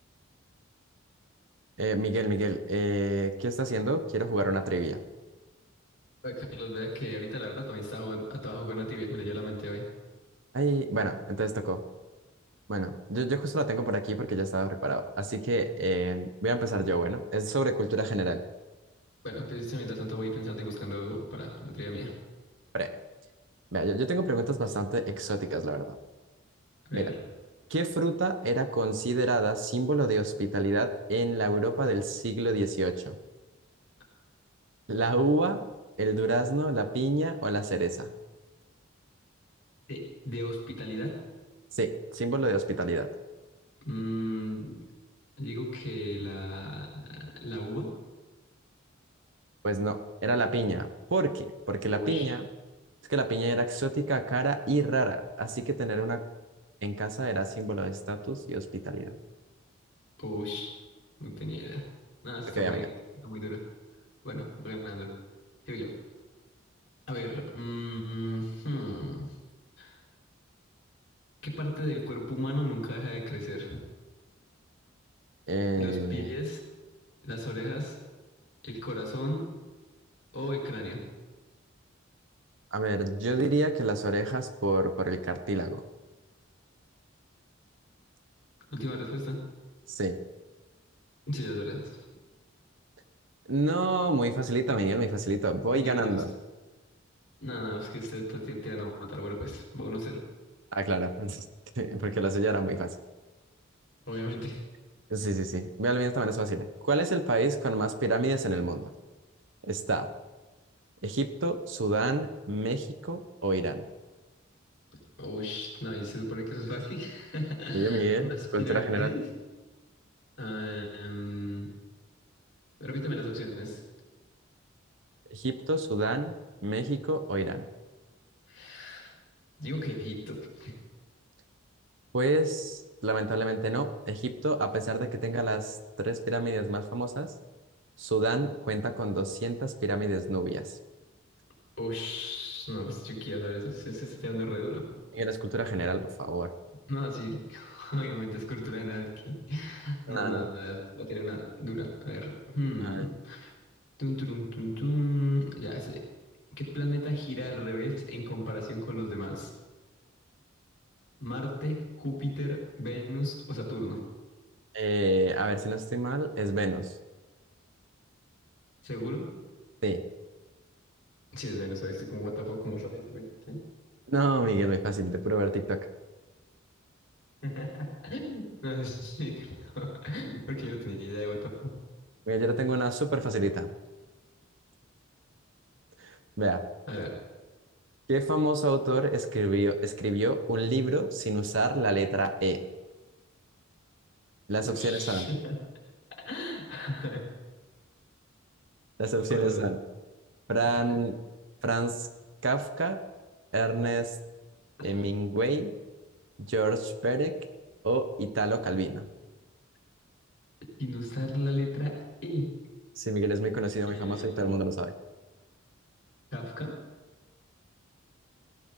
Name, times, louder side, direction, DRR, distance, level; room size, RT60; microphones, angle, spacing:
voice 1, 1.8-5.0 10.5-11.8 12.7-18.4 22.7-22.9 23.7-26.0 26.9-27.1 27.7-33.2 34.9-35.6 36.0-38.1 41.7-43.1 49.6-52.4 53.1-56.2 56.8-59.1 62.5-62.8 75.5-76.3 82.7-85.8 89.9-90.2 93.5-96.3 100.7-101.4 101.8-102.9 105.1-108.9 109.7-110.1 111.0-113.8 117.7-119.1 125.3-126.3 126.6-127.7 132.1-137.3 138.0-140.7 145.1-146.5 150.1-150.5 152.8-153.1 164.7-166.9 169.8-170.0 174.1-175.8 182.3-183.7 186.0-186.6 188.1-192.6 194.5-195.3 199.0-199.8 200.5-201.1 201.6-202.1 202.4-203.0 203.5-204.1 204.8-205.7 206.4-207.3 207.8-209.1 213.0-214.9, right 2 dB, 70° right, 9 dB, 1.2 m, -28 dB
voice 2, 6.2-9.9 19.2-22.1 26.9-27.2 39.9-41.2 43.8-44.8 45.4-47.9 51.9-52.3 60.2-60.7 61.2-61.8 62.2-62.9 63.2-63.6 64.2-65.1 65.7-65.9 67.1-69.3 69.8-70.0 71.4-73.8 75.7-76.6 77.2-78.0 78.6-79.5 80.3-81.0 88.7-89.4 91.3-92.0 94.3-94.4 95.7-96.2 97.4-100.2 104.1-104.6 115.2-119.3 120.4-121.7 122.8-123.8 128.5-129.1 129.6-130.7 141.8-144.8 146.9-153.5 154.0-156.0 156.6-159.5 161.2-164.0 168.8-169.3 171.3-173.6 177.4-181.7 186.9-187.1 194.6-195.6 196.1-197.2 199.3-199.6 210.8-212.0 212.2-212.5 213.9-214.6 216.3-216.8, left 1 dB, 65° left, -2 dB, 4.8 m, -35 dB
17.5 x 16.5 x 4.1 m, 1.2 s
head